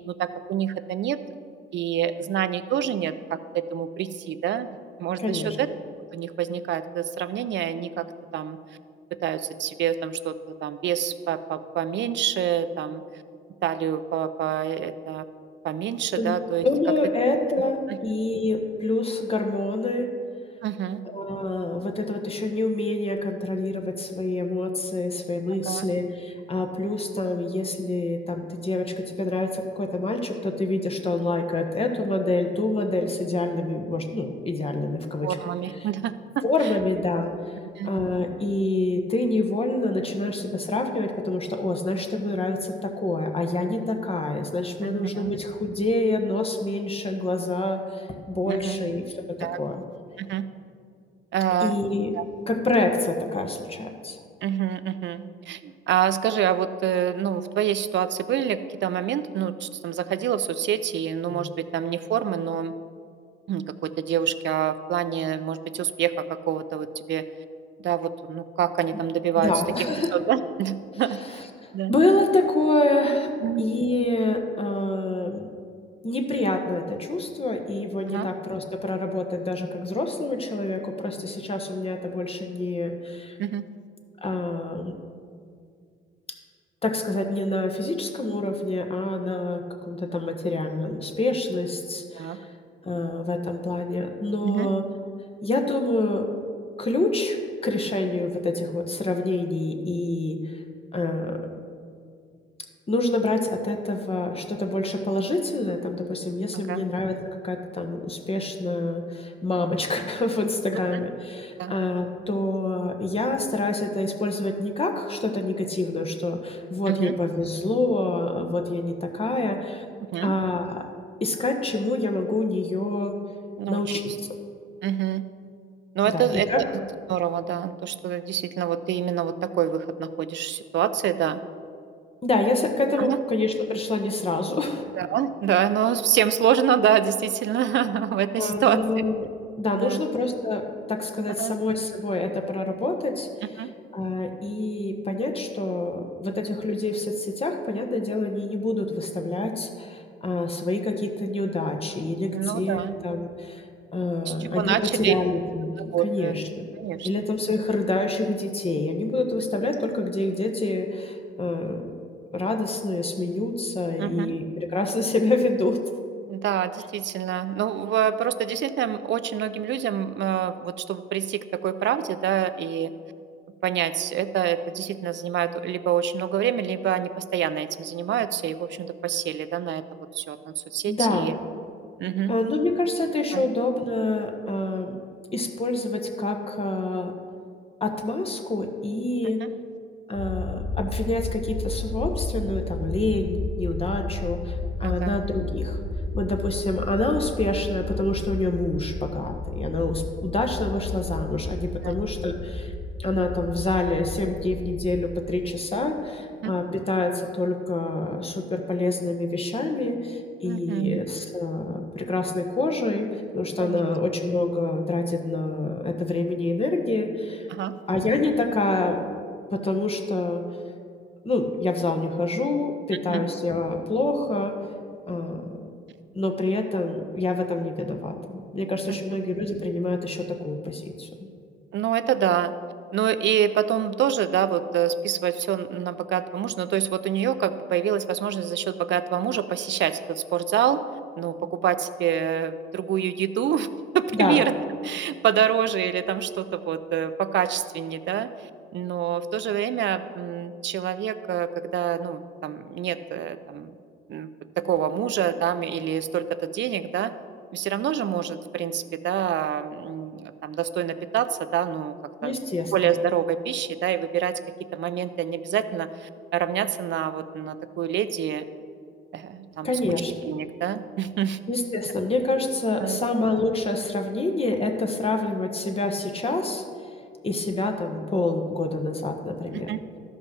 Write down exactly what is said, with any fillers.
Но так как у них это нет, и знаний тоже нет, как к этому прийти, да, может, за счет Конечно. этого вот у них возникает вот это сравнение, и они как-то там пытаются себе там что-то там вес по по поменьше, там талию по по это поменьше, да, то есть Думаю, как-то это и плюс гормоны. Мгм. А, вот это вот еще неумение контролировать свои эмоции, свои Ага. мысли. А плюс там, если там ты девочка, тебе нравится какой-то мальчик, то ты видишь, что он лайкает эту модель, ту модель с идеальными, может, ну, идеальными в кавычках, Формами, да. формами, да. Мгм. А, и ты невольно начинаешь себя сравнивать, потому что: "О, значит, ему нравится такое, а я не такая. Значит, мне нужно Мгм. быть худее, нос меньше, глаза Мгм. больше", и что-то Так. такое. Мгм. А, да. И как проекция такая случается. Мгм, мгм. А скажи, а вот, э, ну, в твоей ситуации были ли какие-то моменты, ну, что ты там заходила в соцсети, и, ну, может быть, там не формы, но м, какой-то девушки, а в плане, может быть, успеха какого-то вот тебе, да, вот, ну, как они там добиваются Да. таких высот, да? Да. Было такое, Мгм. и, ам, неприятно это чувство, и его не Ага. так просто проработать даже как взрослому человеку. Просто сейчас у меня это больше не, Мгм. ам, так сказать, не на физическом уровне, а на каком-то там материальном. Успешность, Так. э, в этом плане. Мгм. Но я думаю, ключ к решению вот этих вот сравнений и, э нужно брать от этого что-то больше положительное. Там, допустим, если Ага. мне нравится какая-то там успешная мамочка в Мгм. "Инстаграме", Да. а, то я стараюсь это использовать не как что-то негативное, что вот ей Мгм. повезло, вот я не такая, Мгм. а искать, чему я могу у нее Научиться. научиться. Мгм. Ну, это Да, и это как это здорово, да. То, что действительно вот ты именно вот такой выход находишь из ситуации, да. Да, я с к этому, Ага. конечно, пришла не сразу. Да, да, но всем сложно, да, действительно, в этой А, ситуации. но да, Да. нужно просто, так сказать, Ага. самой с собой это проработать, Мгм. а, и понять, что вот этих людей в соцсетях, понятное дело, они не будут выставлять, а, свои какие-то неудачи или Ну где да. там, С а, чего они начали, потеряли деньги, работают. конечно. Или Конечно. там своих рыдающих детей. Они будут выставлять только, где их дети, э, радостные, смеются Мгм. и прекрасно себя ведут. Да, действительно. Ну, в просто действительно, м, очень многим людям, э, вот чтобы прийти к такой правде, да, и понять это, это действительно занимает либо очень много времени, либо они постоянно этим занимаются и, в общем-то, посели, да, на это вот всё, на соцсети и Да. Мгм. А, ну, мне кажется, это еще Ага. удобно, ам, использовать как, а, отмазку и, Мгм. а, обвинять какие-то собственную там лень, неудачу, а, Ага. на других. Вот, допустим, она успешная, потому что у нее муж богатый, она ус удачно вышла замуж, а не потому, что она там в зале семь дней в неделю по три часа, Мгм. а, питается только суперполезными вещами и Мгм. с, а, прекрасной кожей, потому что она Конечно. очень много тратит на это времени и энергии. Ага. А я не такая, потому что, ну, я в зал не хожу, Мгм. питаюсь я плохо, а, но при этом я в этом не виновата. Мне кажется, очень Мгм. многие люди принимают еще такую позицию. Ну, это да. Ну и потом тоже, да, вот, э, списывать всё на богатого мужа. Ну, то есть вот у нее как бы появилась возможность за счет богатого мужа посещать этот спортзал, ну, покупать себе другую еду, Да. например, подороже или там что-то вот, э, покачественнее, да. Но в то же время, м, человек, э, когда, ну, там нет, э, там, м, такого мужа там или столько-то денег, да, всё равно же может, в принципе, да, м, там достойно питаться, да, ну, как-то более Естественно. здоровой пищей, да, и выбирать какие-то моменты, а не обязательно равняться на вот на такую леди, э, там с кучей Конечно. денег, да. Естественно. Мне кажется, Да. самое лучшее сравнение- это сравнивать себя сейчас и себя там полгода назад, например. Мгм.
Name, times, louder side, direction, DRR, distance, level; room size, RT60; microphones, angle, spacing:
voice 1, 0.1-1.2 1.7-5.7 6.1-8.1 8.3-8.6 9.2-10.3 10.6-13.0 13.6-15.2 15.6-16.7 17.9-18.0 20.6-21.0 25.5-25.9 35.2-36.4 37.8-37.9 44.8-45.3 48.4-48.8 49.4-49.6 50.2-50.4 51.3-51.8 52.2-52.3 54.4-62.7 63.5-67.2 67.8-69.5 70.1-71.4 71.7-71.9 73.4-73.6 78.1-78.3 83.4-83.6 92.2-92.4 94.4-94.7 106.5-106.8 110.9-111.0 111.6-111.7 116.9-117.1 120.1-120.3 123.6-123.8 124.8-125.2 125.9-126.6 127.1-131.4 133.0-133.2 134.9-138.8 139.7-140.0 141.4-141.5 143.6-143.7 152.3-152.9 154.3-155.1 155.8-156.4 156.8-157.1 164.0-164.3 166.3-172.9 173.6-179.8 180.1-181.3 182.0-182.3 183.3-183.4 189.4-189.5 194.8-195.1 201.8-201.9 206.4-206.5 210.4-211.0 213.6-213.8 217.5-217.7 223.1-223.2 228.9-229.0 231.7-232.5 232.9-240.8 241.2-243.7 243.9-244.5 244.8-248.3 248.7-253.7 254.1-254.3 254.6-257.1 257.5-261.9 262.2-262.3 262.7-264.4 264.7-268.4 269.1-269.7 270.2-271.4 272.8-273.1 279.5-279.8, right 10 dB, 65° right, 13 dB, 0.6 m, -26 dB
voice 2, 5.2-5.6 16.2-16.4 16.6-20.1 21.1-35.3 36.4-37.6 37.8-49.3 49.6-49.8 51.6-52.1 52.5-54.2 61.3-61.5 69.4-70.1 71.6-73.3 73.6-75.5 76.0-83.4 84.2-85.0 86.8-92.5 92.8-94.8 95.4-96.3 96.8-97.4 97.6-100.6 100.9-101.4 102.9-107.2 107.4-119.8 120.2-120.9 121.2-123.2 123.7-124.3 126.1-126.6 132.2-134.9 138.4-139.3 139.6-140.6 140.9-143.3 143.5-143.6 143.9-153.6 153.9-155.7 156.0-156.4 157.0-161.9 162.3-165.8 180.9-181.3 182.3-185.0 185.3-187.1 187.8-189.4 190.1-195.8 196.1-202.7 203.0-217.5 217.9-219.0 219.5-220.4 221.2-224.5 225.1-225.4 226.1-231.3 244.1-244.4 262.2-262.9 269.6-270.1 271.5-276.6 277.2-279.7, left 2 dB, 30° left, 5 dB, 1.2 m, -27 dB
sound 1, 190.1-205.1, left 3 dB, 65° left, 0.9 m, -32 dB
13.0 x 5.5 x 6.1 m, 2.3 s
cardioid pair, 90°, 20 cm